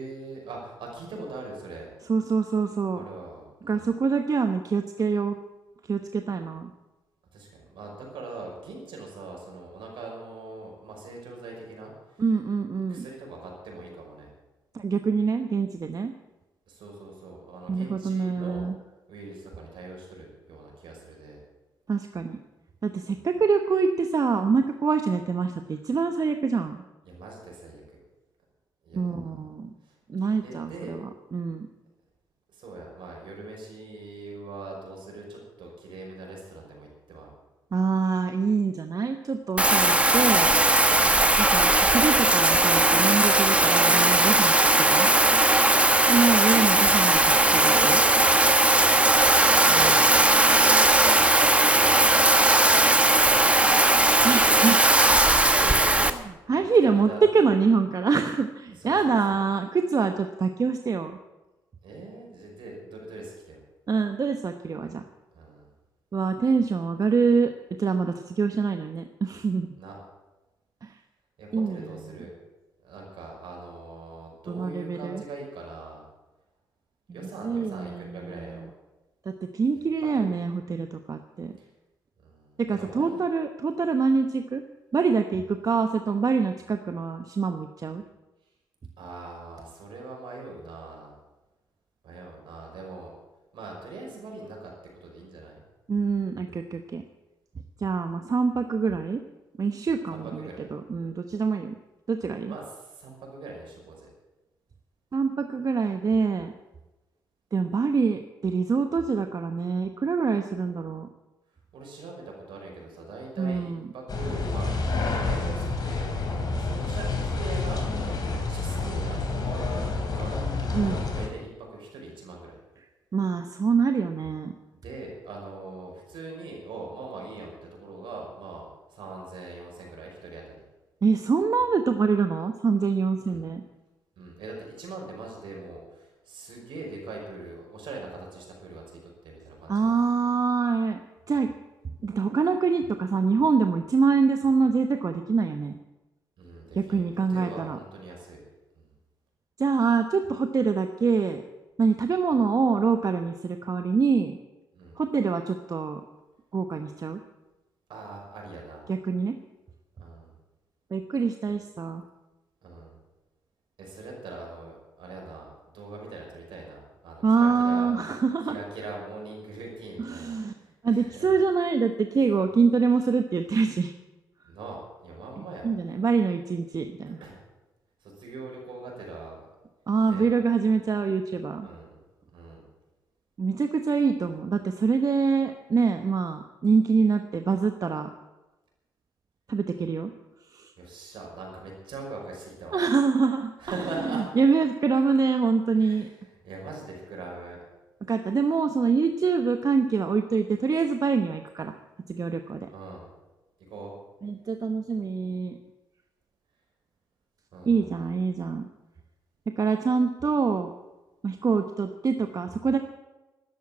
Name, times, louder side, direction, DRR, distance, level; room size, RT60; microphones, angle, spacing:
voice 1, 0.0-1.9 2.9-4.0 7.3-12.2 12.9-14.3 16.7-18.7 19.1-21.4 23.1-23.3 27.0-27.8 28.8-29.1 29.8-30.0 30.4-31.0 32.5-37.3 45.6-45.9 48.8-52.7 52.9-53.8 54.1-54.8 55.5-56.1 56.5-56.6 57.1-57.5 58.7-59.4 61.8-63.6 64.8-64.9 65.3-65.7 69.8-70.0 71.4-72.4 72.8-76.1 77.1-78.7 80.2-80.3 81.6-81.7 82.2-83.2 89.0-91.1 92.0-93.1 93.5-94.7 95.0-95.6 100.1-100.7 102.5-104.1 111.7-116.1 116.6-118.1 118.4-120.4 120.9-122.6 124.8-130.5 133.2-133.4 134.2-140.0 146.4-148.5 148.7-148.9 154.7-155.0 157.9-158.8 160.0-160.3 162.6-163.0 163.8-171.3 172.4-172.5 174.4-175.7 177.1-177.4 178.0-179.4 180.1-180.3 181.6-181.9 182.3-182.6 190.8-192.8 193.6-194.3 195.8-196.1 196.4-197.6 202.7-203.1 203.7-203.9 207.5-208.1, right 3 dB, 70° right, 0 dB, 5.7 m, -42 dB
voice 2, 2.1-3.0 3.6-5.4 5.9-6.7 12.2-13.0 14.7-16.1 17.7-18.8 21.9-22.4 22.8-26.8 28.9-29.7 30.1-31.7 37.7-40.5 41.4-44.6 44.9-45.1 46.1-48.0 49.7-50.1 54.2-54.8 55.6-55.8 56.5-61.2 63.9-65.0 66.1-67.5 67.8-69.7 70.8-71.0 71.5-71.9 74.5-75.2 77.1-78.7 79.2-81.5 82.6-84.6 84.9-88.0 95.9-97.0 97.8-99.2 99.6-101.7 102.1-102.5 105.1-106.5 107.5-111.1 113.4-113.9 120.7-121.0 123.1-124.5 131.0-133.6 139.7-141.0 141.3-141.5 142.0-145.8 146.8-147.8 149.6-151.4 151.8-154.4 155.0-156.0 156.5-157.2 158.9-159.4 160.9-162.0 167.2-168.6 170.0-170.5 170.8-173.9 175.4-177.2 179.9-181.7 183.4-188.1 189.5-190.1 190.5-190.7 192.7-193.5 193.8-193.9 194.2-196.1 198.1-201.7 202.1-202.7 204.2-205.6 207.7-208.7 209.5-210.7 211.2-212.8, right 5 dB, 45° right, 7 dB, 1.0 m, -25 dB
Bathtub (filling or washing), 39.6-56.1, right 2 dB, 15° right, 1.3 m, -19 dB
sound 1, 114.1-121.3, left 3 dB, 50° left, 3.4 m, -29 dB
12.0 x 10.5 x 8.8 m, 1.1 s
supercardioid pair, 50°, 9 cm